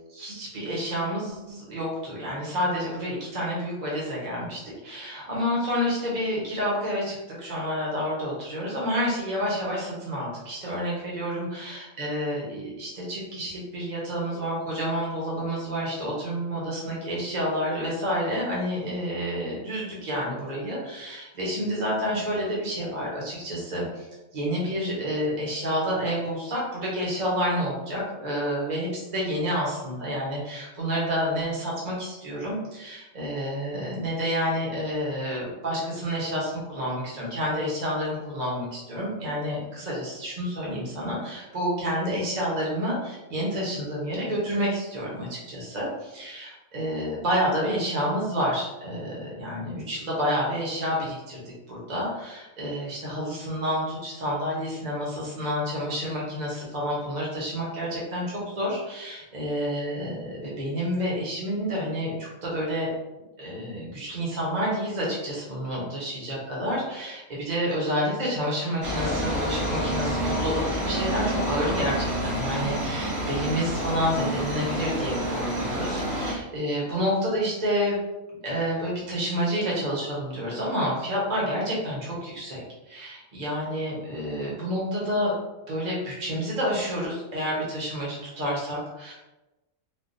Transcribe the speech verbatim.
Hiçbir eşyamız yoktu. Yani, sadece buraya iki tane büyük valizle gelmiştik ama sonra, işte, bir kiralık eve çıktık. Şu an hâlâ daha orada oturuyoruz ama her şeyi yavaş yavaş satın aldık. İşte, örnek veriyorum, eee, iii, işte, çift kişilik bir yatağımız var, kocaman dolabımız var, işte, oturma odasındaki eşyalar vs. hani, eee, düzdük yani burayı ve şimdi zaten şöyle de bir şey var açıkçası, yeni bir, eee, eşyalı ev bulsak buradaki eşyalar ne olacak? Eee, ve hepsi de yeni aslında. Yani, bunları da ne satmak istiyorum, eee, ne de, yani, eee, başkasının eşyasını kullanmak istiyorum. Kendi eşyalarımı kullanmak istiyorum. Yani, kısacası şunu söyleyeyim sana, bu kendi eşyalarımı yeni taşındığım yere götürmek istiyorum açıkçası. Eee, bayağı da bir eşyamız var. Eee, yani, üç yılda bayağı bir eşya biriktirdik burada. Eee, işte, halısından tut, sandalyesine, masasına, çamaşır makinesi falan bunları taşımak gerçekten çok zor, eee, ve benim ve eşimin de, hani, çok da böyle, eee, güçlü insanlar değiliz açıkçası bunu taşıyacak kadar. E, bir de özellikle çamaşır makinesi, bulaşık makinesi, buzdolabı gibi şeyler çok ağır gerçekten. Yani, belimiz falan zedelenebilir diye korkuyoruz. Eee, bu noktada, işte, eee, böyle, bir taşımacıyla çalışalım diyoruz ama fiyatlar gerçekten çok yüksek. Yani, eee, bu noktada, böyle, bütçemizi de aşıyoruz eğer bir taşımacı tutarsak.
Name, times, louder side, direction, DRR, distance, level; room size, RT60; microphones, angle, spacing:
voice 1, 0.1-24.0 24.3-62.9 63.4-78.0 78.4-85.3 85.7-89.1, equal, 35° right, -5 dB, 1.0 m, -29 dB
sound 1, 68.8-76.3, right 1 dB, 85° right, 1.6 m, -28 dB
3.5 x 2.3 x 2.5 m, 1.0 s
omnidirectional pair, 1.3 m